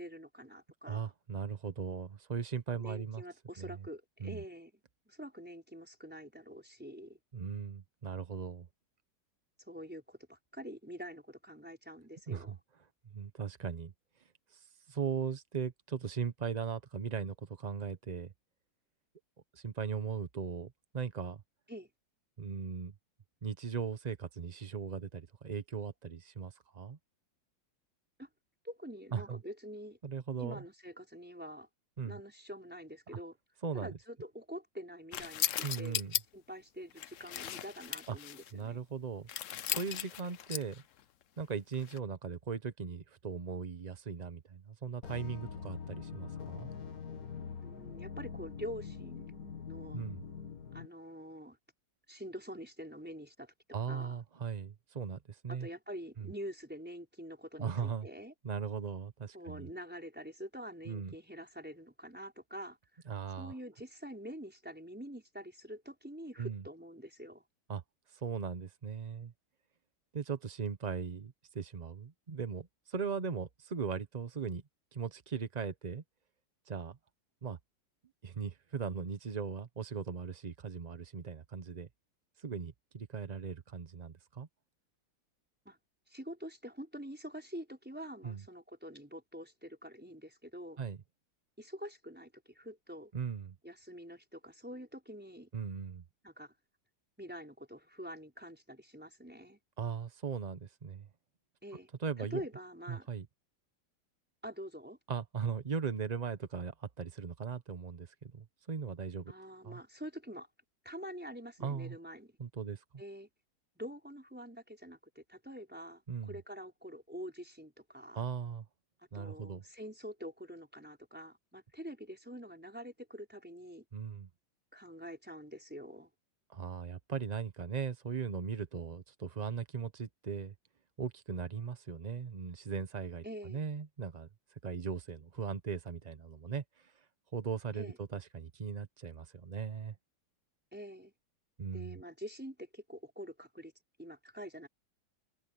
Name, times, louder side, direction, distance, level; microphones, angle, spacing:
voice 1, 0.0-1.1 2.8-7.2 9.6-12.6 21.7-21.9 28.2-28.3 28.6-30.0 30.4-31.7 32.0-33.4 33.7-36.0 36.3-38.8 47.6-49.3 49.6-50.1 50.7-51.6 52.1-53.5 53.8-54.2 55.5-58.3 59.3-63.0 63.4-67.4 85.7-85.8 86.1-90.8 91.6-93.1 93.6-95.5 96.2-96.5 97.2-99.6 101.6-101.9 102.2-103.1 104.4-105.0 109.3-110.5 110.8-112.4 113.0-113.3 113.8-118.2 119.1-123.8 124.7-126.1 133.2-133.6 137.8-138.0 140.7-141.1 141.7-143.7 144.0-144.7, equal, 5° right, 5.3 m, -46 dB
voice 2, 0.9-3.2 3.6-3.7 4.2-4.4 7.3-8.7 12.3-12.6 13.0-13.9 14.5-18.3 19.5-21.4 22.4-22.9 23.4-27.0 29.1-29.4 30.0-30.6 32.0-32.2 33.6-33.9 35.6-36.1 38.1-38.2 38.5-39.3 39.7-40.8 41.4-46.7 49.9-50.2 53.7-55.7 56.2-56.3 57.6-58.1 58.4-59.7 60.9-61.1 63.1-63.5 66.4-66.6 67.7-67.8 68.1-69.3 70.1-74.6 74.9-76.0 76.7-77.0 77.4-77.6 78.2-81.9 82.4-84.5 88.2-88.4 90.8-91.0 93.1-93.5 95.5-96.0 99.8-101.1 102.0-102.4 102.9-103.3 105.1-109.3 109.6-109.8 111.6-112.0 112.4-112.8 116.1-116.4 118.1-118.7 119.1-119.6 123.9-124.3 126.5-130.5 131.0-136.9 137.3-139.9 141.6-142.0, right 6 dB, 65° right, 0.4 m, -38 dB
harness rustle, 35.1-36.2 36.9-38.5 39.3-40.8 41.7-42.0, left 11 dB, 70° left, 0.7 m, -37 dB
sound 1, 45.0-50.9, left 6 dB, 50° left, 2.1 m, -44 dB
omnidirectional pair, 2.2 m